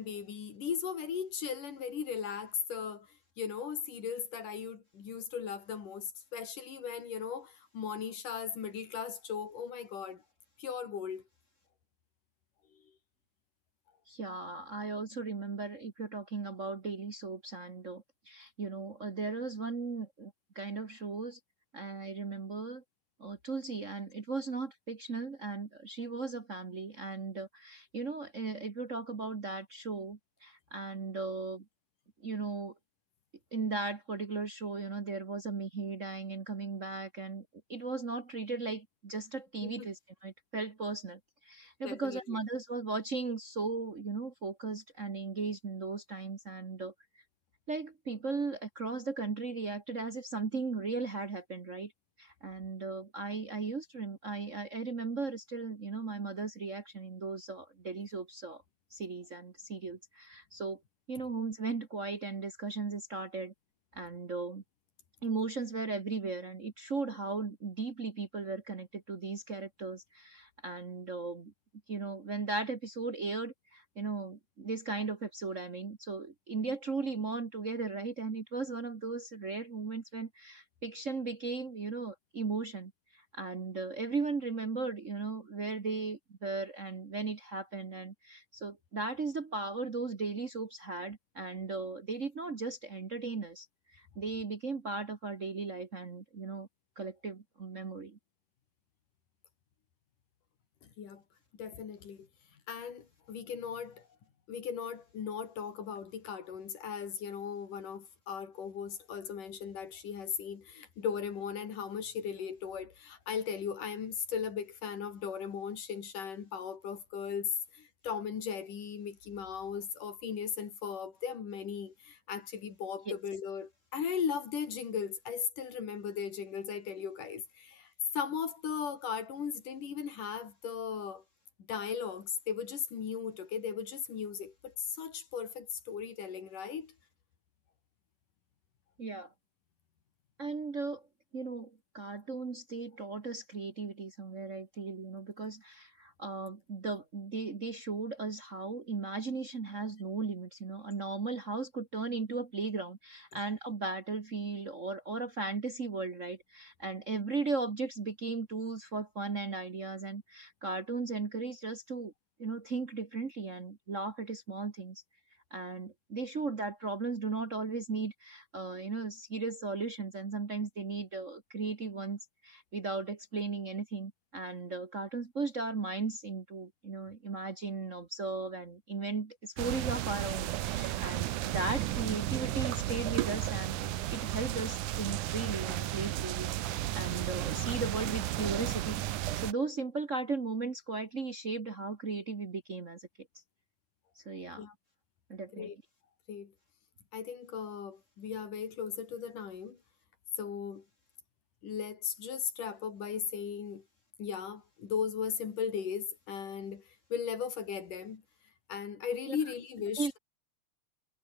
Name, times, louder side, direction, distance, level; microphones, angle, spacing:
voice 1, 0.0-3.1 3.4-10.2 10.6-11.2 39.6-39.9 41.8-42.4 100.8-101.2 101.6-102.3 102.7-104.1 104.5-131.2 131.7-136.9 194.6-194.8 195.5-195.8 196.3-196.5 197.1-199.8 200.4-200.8 201.6-203.8 204.2-206.8 207.1-208.2 208.7-210.2, left 7 dB, 75° left, 4.5 m, -37 dB
voice 2, 14.1-21.4 21.7-22.8 23.2-31.6 32.2-32.7 33.5-46.9 47.7-51.9 52.2-58.6 58.9-60.8 61.1-63.5 63.9-64.6 65.2-71.5 71.9-93.7 93.9-96.7 97.0-98.2 139.0-139.3 140.4-141.0 141.3-162.1 162.4-165.0 165.5-193.1 194.1-194.7 195.3-195.7 209.3-209.4 210.0-210.2, right 4 dB, 45° right, 0.9 m, -37 dB
sound 1, 179.6-189.5, right 15 dB, 75° right, 2.4 m, -33 dB
omnidirectional pair, 3.7 m